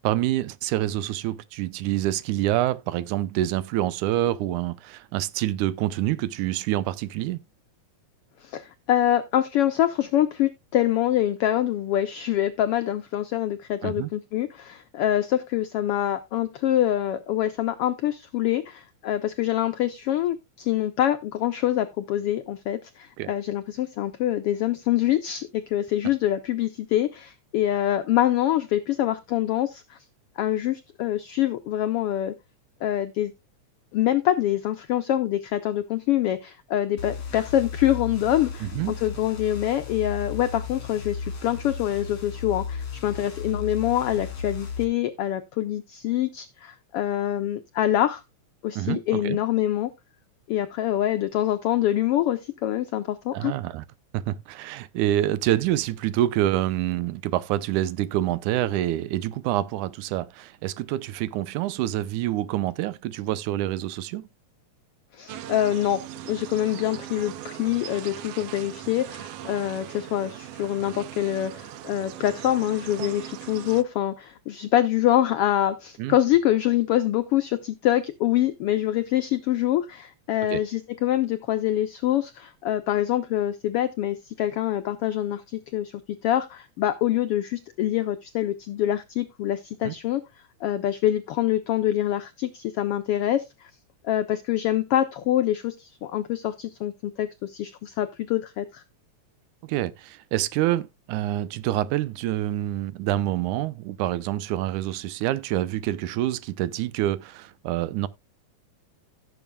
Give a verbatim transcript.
Parmi ces réseaux sociaux que tu utilises, est-ce qu'il y a, par exemple, des influenceurs ou un un style de contenu que tu suis en particulier? Heu, influenceurs, franchement, plus tellement. Il y a une période où, ouais, je suivais pas mal d'influenceurs et de créateurs de Mmh. contenu, heu, sauf que ça m'a un peu, heu, ouais, ça m'a un peu saoulée, heu, parce que j'ai l'impression qu'ils n'ont pas grand-chose à proposer, en fait. OK. Heu, j'ai l'impression que c'est un peu, heu, des hommes sandwich et que c'est juste de la publicité et heu, maintenant, je vais plus avoir tendance à juste, heu, suivre vraiment, heu heu, des même pas des influenceurs ou des créateurs de contenu, mais heu, des pe personnes «plus random» Mmh. entre grands guillemets et heu, ouais, par contre, je vais suivre plein de choses sur les réseaux sociaux, hein. Je m'intéresse énormément à l'actualité, à la politique, hem, à l'art aussi, Mmh. OK. énormément et après, ouais, de temps en temps, de l'humour aussi quand même, c'est important. Ah! Et tu as dit aussi plus tôt que, hem, que parfois tu laisses des commentaires et et du coup, par rapport à tout ça, est-ce que toi tu fais confiance aux avis ou aux commentaires que tu vois sur les réseaux sociaux? Heu, non, j'ai quand même bien pris le pli, heu, de toujours vérifier, heu, que ce soit sur n'importe quelle, heu heu, plateforme, hein, je vérifie toujours. Enfin, je suis pas du genre à Mmh. quand je dis que je riposte beaucoup sur TikTok, oui, mais je réfléchis toujours. Heu, OK. J'essaie quand même de croiser les sources. Heu, par exemple, heu, c'est bête, mais si quelqu'un, heu, partage un article sur Twitter, bah, au lieu de juste lire, tu sais, le titre de l'article ou la Mmh. citation, heu, bah, je vais aller prendre le temps de lire l'article si ça m'intéresse. Heu, parce que j'aime pas trop les choses qui sont un peu sorties de son contexte aussi, je trouve ça plutôt traître. OK. Est-ce que, heu, tu te rappelles de, mmh, d'un moment où, par exemple, sur un réseau social, tu as vu quelque chose qui t'a dit que, heu, non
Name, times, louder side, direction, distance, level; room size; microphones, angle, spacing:
voice 1, 0.0-7.4 13.8-14.1 23.2-23.3 38.6-38.9 48.8-49.4 53.3-53.8 54.1-64.3 76.0-76.1 80.5-80.6 89.8-89.9 99.6-108.1, right 14 dB, 85° right, 2.2 m, -27 dB
voice 2, 8.4-30.0 30.4-32.3 32.8-33.3 33.9-48.2 48.6-49.9 50.5-53.5 65.1-90.2 90.6-93.4 94.0-98.8, left 12 dB, 85° left, 1.3 m, -25 dB
sound 1, 37.0-44.8, left 6 dB, 50° left, 3.6 m, -35 dB
sound 2, 65.3-73.8, right 12 dB, 70° right, 1.5 m, -39 dB
16.5 x 7.0 x 2.3 m
omnidirectional pair, 3.5 m